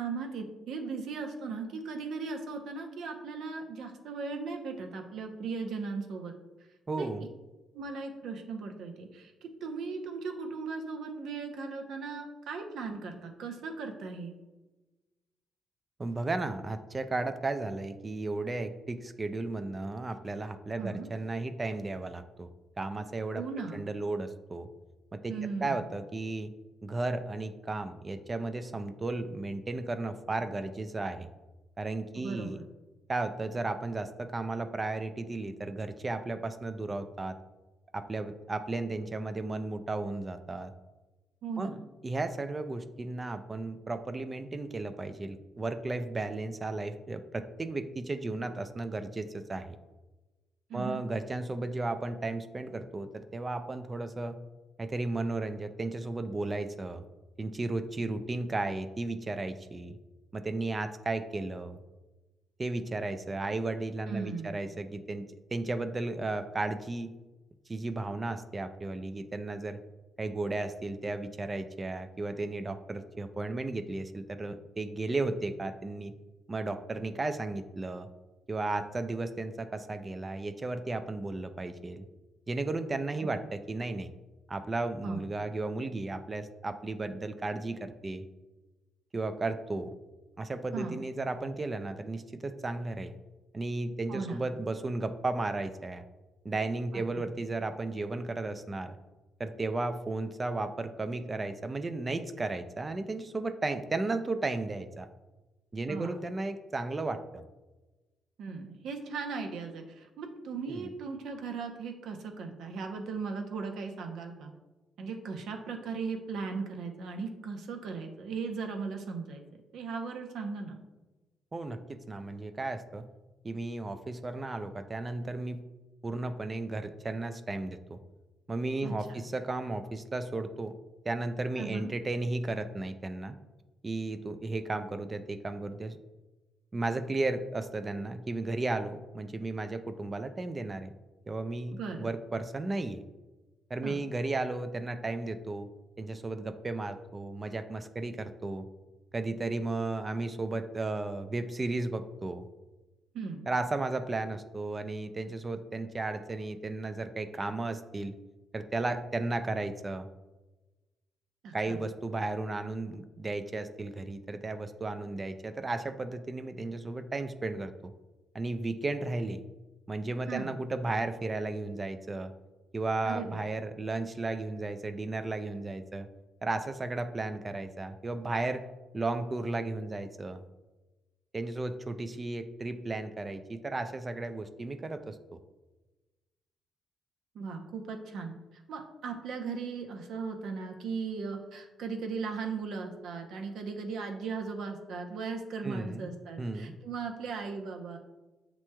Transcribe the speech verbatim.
कामात इतके बिझी असतो ना, की कधी-कधी असं होतं ना, की आपल्याला जास्त वेळ नाही भेटत आपल्या प्रियजनांसोबत. हो. तर इ मला एक प्रश्न पडतो इथे, की तुम्ही तुमच्या कुटुंबासोबत वेळ घालवताना काय प्लॅन करता? कसं करता हे? पण बघा ना, आजच्या काळात काय झालंय, की एवढ्या हेक्टिक शेड्यूलमधनं आपल्याला आपल्या हं. घरच्यांनाही टाईम द्यावा लागतो. कामाचा एवढा हो ना. प्रचंड लोड असतो. मग त्याच्यात काय हं. होतं, की घर आणि काम याच्यामध्ये समतोल मेंटेन करणं फार गरजेचं आहे. कारण बरोबर. की काय होतं, जर आपण जास्त कामाला प्रायोरिटी दिली, तर घरचे आपल्यापासून दुरावतात. आपल्या आपले आणि त्यांच्यामध्ये मनमुटाव होऊन जातात. हो मग ना. ह्या सर्व गोष्टींना आपण प्रॉपरली मेंटेन केलं पाहिजे. वर्क लाईफ बॅलन्स हा लाईफ प्रत्येक व्यक्तीच्या जीवनात असणं गरजेचंच आहे. हं. मग घरच्यांसोबत जेव्हा आपण टाईम स्पेंड करतो, तर तेव्हा आपण थोडंसं काहीतरी मनोरंजक त्यांच्यासोबत बोलायचं. त्यांची रोजची रुटीन काय आहे ती विचारायची. मग त्यांनी आज काय केलं? ते विचारायचं. आई-वडिलांना हं. विचारायचं, की त्यांच्या त्यांच्याबद्दल अ, काळजीची जी भावना असते आपलीवाली, की त्यांना जर काही गोड्या असतील त्या विचारायच्या किंवा त्यांनी डॉक्टरची अपॉइंटमेंट घेतली असेल, तर ते गेले होते का? त्यांनी मग डॉक्टरनी काय सांगितलं? किंवा आजचा दिवस त्यांचा कसा गेला? याच्यावरती आपण बोललं पाहिजे. जेणेकरून त्यांनाही हो. वाटतं, की नाही, नाही, आपला हां. मुलगा किंवा मुलगी आपल्या आपलीबद्दल काळजी करते किंवा करतो. अशा हां. पद्धतीने जर आपण केलं ना, तर निश्चितच चांगलं राहील आणि हो ना. त्यांच्यासोबत बसून गप्पा मारायच्या. डायनिंग अरे टेबलवरती जर आपण जेवण करत असणार, तर तेव्हा फोनचा वापर कमी करायचा, म्हणजे नाहीच करायचा आणि त्यांच्यासोबत टाईम त्यांना तो टाईम द्यायचा. जेणेकरून हां. त्यांना एक चांगलं वाटतं. हं. हे छान आयडियाज आहे. मग तुम्ही हं. तुमच्या घरात हे कसं करता? ह्याबद्दल मला थोडं काही सांगाल का? म्हणजे कशाप्रकारे हे प्लॅन करायचं आणि कसं करायचं हे जरा मला समजायचंय. तर ह्यावर सांगा ना? हो, नक्कीच ना. म्हणजे काय असतं, की मी ऑफिसवरनं आलो का त्यानंतर मी पूर्णपणे घरच्यांनाच टाईम देतो. मग मी अच्छा. ऑफिसचं काम ऑफिसला सोडतो. त्यानंतर मी हां, हां. एंटरटेनही करत नाही त्यांना, की तू हे काम करू द्या, ते काम करू द्या. माझं क्लिअर असतं त्यांना, की मी घरी आलो म्हणजे मी माझ्या कुटुंबाला टाईम देणार आहे. तेव्हा मी बरं. वर्क पर्सन नाहीये. तर मी हां. घरी आलो, त्यांना टाईम देतो, त्यांच्यासोबत गप्पे मारतो, मजाक-मस्करी करतो. कधीतरी मग आम्ही सोबत वेब सीरीज बघतो. हं. तर असा माझा प्लॅन असतो आणि त्यांच्यासोबत त्यांच्या अडचणी, त्यांना जर काही कामं असतील, तर त्याला त्यांना करायचं. काही असं. वस्तू बाहेरून आणून द्यायच्या असतील घरी, तर त्या वस्तू आणून द्यायच्या. तर अशा पद्धतीने मी त्यांच्यासोबत टाईम स्पेंड करतो. आणि वीकेंड राहिले, म्हणजे मग त्यांना हां. कुठं बाहेर फिरायला घेऊन जायचं किंवा अरे वाह! बाहेर लंचला घेऊन जायचं, डिनरला घेऊन जायचं. तर असा सगळा प्लॅन करायचा किंवा बाहेर लाँग टूरला घेऊन जायचं. त्यांच्यासोबत छोटीशी एक ट्रिप प्लॅन करायची. तर अशा सगळ्या गोष्टी मी करत असतो. वाह! खूपच छान. मग आपल्या घरी असं होतं ना, की अ, कधी-कधी लहान मुलं असतात आणि कधी-कधी आजी-आजोबा असतात, वयस्कर हं, माणसं असतात हं. किंवा आपले आई-बाबा.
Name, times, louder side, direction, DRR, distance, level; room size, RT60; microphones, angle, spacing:
voice 1, 0.0-6.3 7.0-7.1 7.7-14.3 20.8-21.1 23.4-23.8 25.3-25.8 32.1-32.6 41.4-41.8 50.7-51.0 64.1-64.5 83.2-83.3 85.0-85.3 90.7-91.0 94.1-94.4 96.9-97.3 105.9-106.1 108.4-114.5 115.0-119.4 119.7-120.8 128.8-129.2 131.6-131.9 141.7-142.1 143.8-144.0 153.1-153.5 161.4-161.8 170.3-170.5 173.0-173.4 187.3-188.3 188.7-198.0, right 4 dB, 75° right, 3 dB, 0.6 m, -37 dB
voice 2, 6.9-7.3 16.0-22.5 22.8-23.4 23.7-24.7 25.1-25.3 25.6-26.5 26.8-31.3 31.8-32.6 33.1-37.4 37.9-40.7 41.6-41.7 42.0-49.8 50.7-54.4 54.8-57.0 57.4-60.0 60.3-61.8 62.6-65.3 65.5-67.1 67.7-69.8 70.2-76.1 76.5-78.1 78.5-82.1 82.5-84.1 84.5-88.2 89.1-89.9 90.4-93.1 93.5-96.0 96.4-99.0 99.4-105.1 105.7-107.4 110.7-110.9 121.5-123.1 123.4-125.6 126.0-128.0 128.5-130.7 131.1-133.4 133.8-136.0 136.7-140.9 141.3-143.0 143.7-145.7 146.0-148.7 149.1-152.5 153.5-158.1 158.5-160.1 161.5-167.9 168.3-169.4 169.9-172.3 172.7-176.1 176.4-178.7 178.9-180.4 181.3-185.4 195.6-196.1 196.4-196.7, right 2 dB, 25° right, 9 dB, 0.3 m, -34 dB
7.2 x 3.0 x 2.2 m, 1.1 s
cardioid pair, 90°, 0 cm